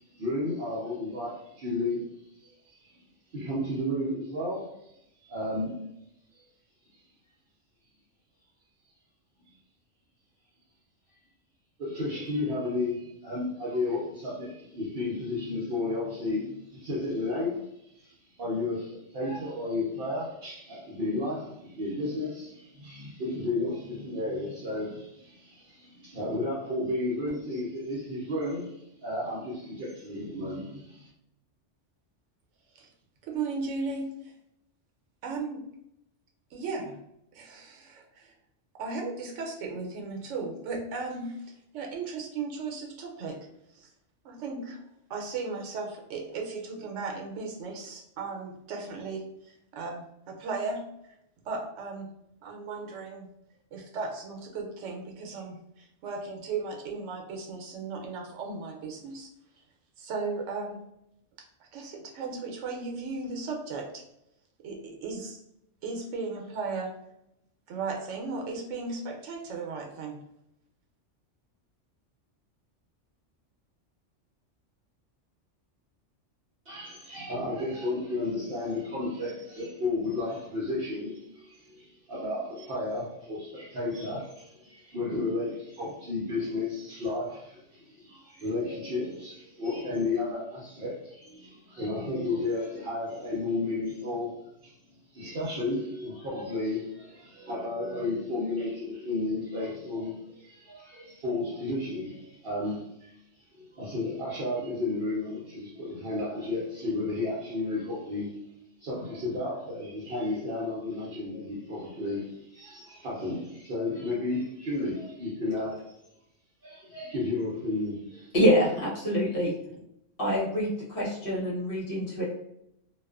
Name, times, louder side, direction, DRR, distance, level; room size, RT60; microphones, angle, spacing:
voice 1, 0.1-2.1 2.4-2.9 3.3-4.7 5.2-5.9 11.8-31.1 76.7-94.7 95.1-103.1 103.5-108.4 108.8-115.9 116.6-118.3, left 2 dB, 55° right, -6 dB, 0.8 m, -33 dB
voice 2, 33.2-34.3 35.2-35.6 36.5-36.9 37.3-38.3 38.7-43.4 43.7-43.9 44.2-44.8 45.1-51.1 51.4-52.1 52.4-53.3 53.7-59.3 60.0-60.8 61.6-64.0 64.6-65.4 65.8-66.9 67.7-70.2, right 4 dB, 85° right, 1 dB, 0.9 m, -36 dB
voice 3, 118.3-119.5 120.2-122.2, equal, 50° left, -7 dB, 1.2 m, -25 dB
2.4 x 2.3 x 2.3 m, 0.79 s
omnidirectional pair, 1.2 m